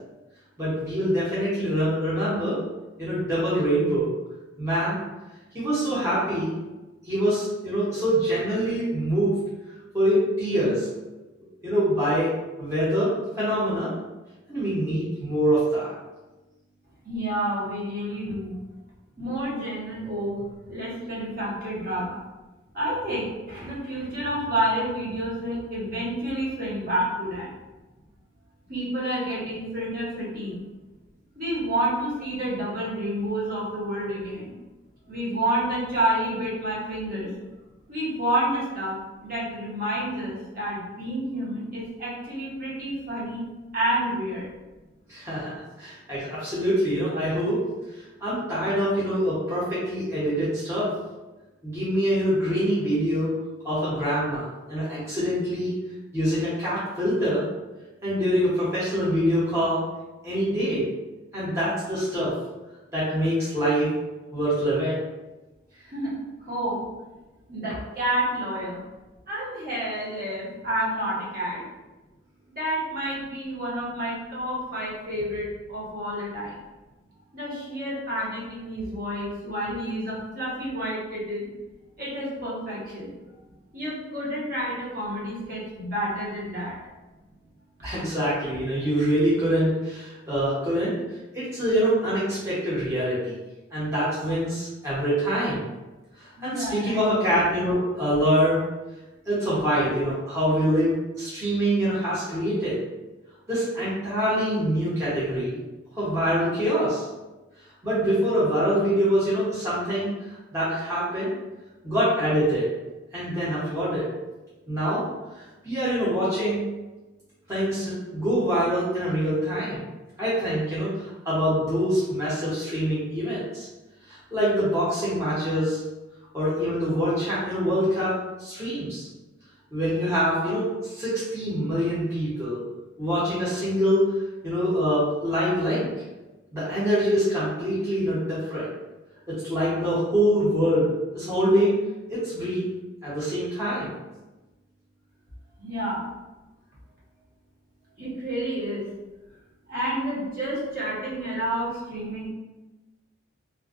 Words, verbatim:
But we will definitely re- remember, you know, Double Rainbow. Man, he was so happy. He was, you know, so genuinely moved for tears, you know, by weather phenomena, and we need more of that. Yeah, we really do. More genuine awe, less manufactured drama. I think the future of viral videos will eventually swing back to that. People are getting filter fatigue. We want to see the double rainbows of the world again. We want the Charlie bit my fingers. We want the stuff that reminds us that being human is actually pretty funny and weird. Ex- Absolutely, you know, I hope. I'm tired of, you know, a perfectly edited stuff. Give me a, you know, grainy video of a grandma, you know, accidentally using a cat filter and during a professional video call any day. And that's the stuff that makes life worth living. Oh, the cat lawyer. I'm hell if I'm not a cat. That might be one of my top five favorite of all the time. The sheer panic in his voice while he is a fluffy white kitten, it is perfection. You couldn't write a comedy sketch better than that. Exactly, you know, you really couldn't, uh, couldn't. It's a, you know, unexpected reality, and that wins every time. And Yeah, speaking of right. a cat, you know, a lure, it's a wild, you know, how we live streaming, you know, has created this entirely new category of viral chaos. But before a viral video was, you know, something that happened, got edited, and then uploaded. Now we are, you know, watching things go viral in real time. I think, you know, about those massive streaming events like the boxing matches or even the World Cha- you know, World Cup streams when you have, you know, sixty million people watching a single, you know uh, live link. The energy is completely, you know, different. It's like the whole world is holding its breath at the same time. Yeah, it really is. And the just chatting era of streaming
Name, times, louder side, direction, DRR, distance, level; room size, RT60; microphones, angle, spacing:
voice 1, 0.6-2.6 3.0-4.1 4.6-5.0 5.5-6.5 7.1-9.3 9.9-10.9 11.6-12.3 12.6-13.1 13.4-13.9 14.5-15.9 45.1-47.6 47.9-50.9 51.6-53.3 53.6-55.7 56.1-57.4 58.0-59.8 60.2-60.9 61.3-62.3 62.9-63.9 64.3-65.0 87.8-90.9 91.3-93.4 93.7-95.7 96.2-98.6 99.3-102.8 103.5-105.6 106.0-107.1 107.8-111.3 111.8-112.7 113.1-114.0 114.7-115.0 115.3-116.6 117.5-119.8 120.2-123.7 124.0-125.8 126.3-128.1 128.4-129.1 129.7-132.6 133.0-134.0 134.4-135.9 136.5-138.7 139.3-141.8 142.1-142.7 143.0-143.9, equal, 15° right, -10 dB, 0.7 m, -25 dB
voice 2, 17.0-18.5 19.2-22.2 22.7-27.5 28.7-30.6 31.4-34.5 35.1-37.3 37.9-43.4 43.7-44.5 65.7-66.1 66.4-66.8 67.5-68.8 69.3-71.6 72.5-76.5 77.3-81.5 82.0-83.1 83.7-86.7 96.4-97.1 145.6-146.0 148.0-148.8 149.7-152.3, right 1 dB, 45° right, -7 dB, 0.8 m, -29 dB
2.4 x 2.1 x 2.4 m, 1.1 s
head